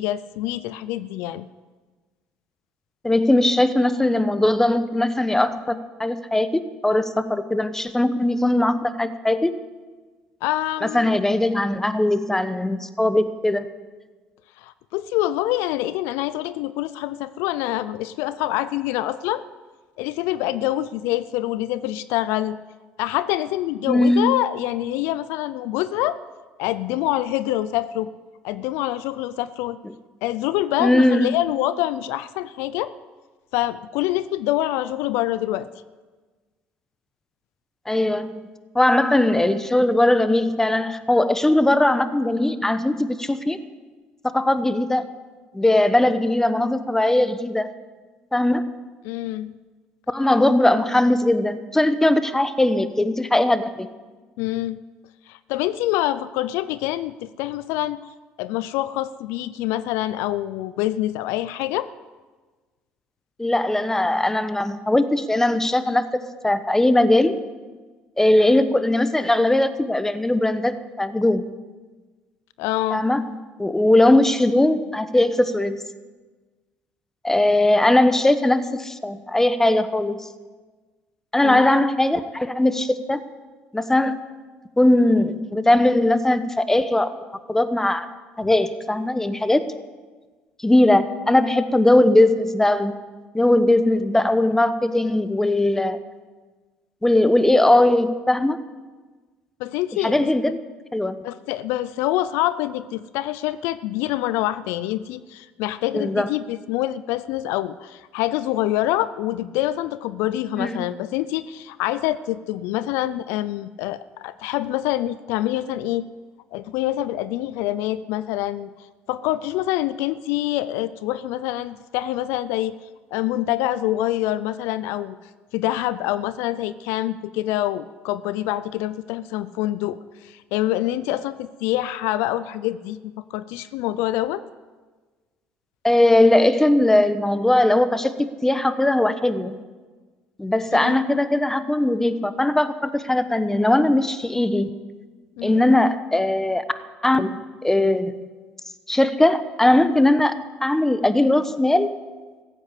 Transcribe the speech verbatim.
sweet الحاجات دي يعني. طب انتي مش شايفة مثلا ان الموضوع ده ممكن مثلا يأثر حاجة في حياتك أو السفر وكده؟ مش شايفة ممكن يكون معطل حاجة في حياتك؟ مثلا أم هيبعدك عن أهلك عن صحابك كده؟ بصي والله انا لقيت ان انا عايزه اقول لك ان كل اصحابي سافروا، انا مبقاش في اصحاب قاعدين هنا اصلا. اللي سافر بقى اتجوز وسافر، واللي سافر اشتغل. حتى الناس المتجوزه مم. يعني هي مثلا وجوزها قدموا على هجره وسافروا، قدموا على شغل وسافروا. آه، ظروف البلد مخليه مم. الوضع مش احسن حاجه، فكل الناس بتدور على شغل بره دلوقتي. ايوه، هو عامة الشغل بره جميل فعلا. هو الشغل بره عامة جميل عشان انت بتشوفي ثقافات جديدة، بلد جديدة، مناظر طبيعية جديدة، فاهمة؟ امم. فهو الموضوع بيبقى محمس جدا، خصوصا انت كمان بتحققي حلمك، يعني انت بتحققي هدفك. امم. طب انتي ما فكرتيش قبل كده انك تفتحي مثلا مشروع خاص بيكي مثلا، او بيزنس او اي حاجه؟ لا لا، انا انا ما ما حاولتش، لان انا مش شايفه نفسي في في اي مجال. إيه، لان كل- لان مثلا الاغلبيه دلوقتي بقى بيعملوا براندات هدوم، اه. فاهمه؟ و- ولو مش هدوم هتلاقي اكسسوارز. انا مش شايفه نفسي في في اي حاجه خالص. انا لو عايزه اعمل حاجه، عايزه اعمل شركه مثلا تكون بتعمل مثلا اتفاقات وتعاقدات مع حاجات، فاهمه؟ يعني حاجات كبيره. انا بحب جو البيزنس ده أوي. جو البيزنس بقى والماركتينج وال وال والاي اي، فاهمه؟ بس انتي الحاجات دي بجد حلوه. بس بس هو صعب انك تفتحي شركة كبيرة مرة واحدة، يعني انتي محتاجة تبتدي بالظبط. بسمول بزنس او حاجة صغيرة، وتبداي مثلا تكبريها مثلا. مم. بس انتي عايزة تت... مثلا أم... أه، تحب مثلا انك تعملي مثلا ايه، تكوني مثلا بتقدمي خدمات مثلا. فكرتيش مثلا انك انتي اه، تروحي مثلا تفتحي مثلا زي اه، منتجع صغير مثلا، او في دهب، او مثلا زي كامب كده، وتكبريه بعد كده وتفتحي مثلا فندق؟ يعني بما ان انتي اصلا في السياحة بقى والحاجات دي، مفكرتيش في الموضوع دوت؟ آه لقيت ال- الموضوع اللي هو كشركه سياحه وكده هو حلو، بس انا كده كده هكون مضيفه. فانا بقى فكرت في حاجه تانية. لو انا مش في ايدي ان مم. انا آه، آه، شركه، انا ممكن ان انا اعمل اجيب راس مال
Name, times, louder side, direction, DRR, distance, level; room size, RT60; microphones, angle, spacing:
voice 1, 0.0-1.5 10.4-11.2 14.6-19.4 20.0-22.6 23.0-26.2 26.6-28.1 28.4-29.8 30.2-32.9 33.5-35.7 49.0-49.5 54.4-54.8 55.3-58.0 58.4-61.9 72.6-73.1 81.4-81.7 99.6-100.2 101.2-116.1 116.5-118.7 119.1-122.8 123.1-125.2 125.5-134.4 140.7-141.0 145.4-145.6, left 14 dB, 80° left, 15 dB, 0.4 m, -26 dB
voice 2, 3.0-9.5 10.8-13.7 23.9-24.3 30.8-31.3 37.9-38.5 38.7-43.6 44.2-45.0 45.5-47.7 48.3-48.7 50.1-53.9 63.4-67.4 68.2-71.5 72.9-73.2 73.6-75.8 77.2-80.3 81.3-83.2 83.7-84.1 84.8-87.1 87.5-88.1 88.4-89.6 90.6-92.9 93.3-96.0 97.0-98.6 100.0-100.6 100.9-101.2 105.9-106.3 110.6-110.8 135.8-139.6 140.4-144.7 145.4-146.6 147.0-148.2 148.9-150.3 150.6-151.9, left 1 dB, 10° left, 12 dB, 1.1 m, -19 dB
15.0 x 8.4 x 8.3 m, 1.3 s
supercardioid pair, 70°, 4 cm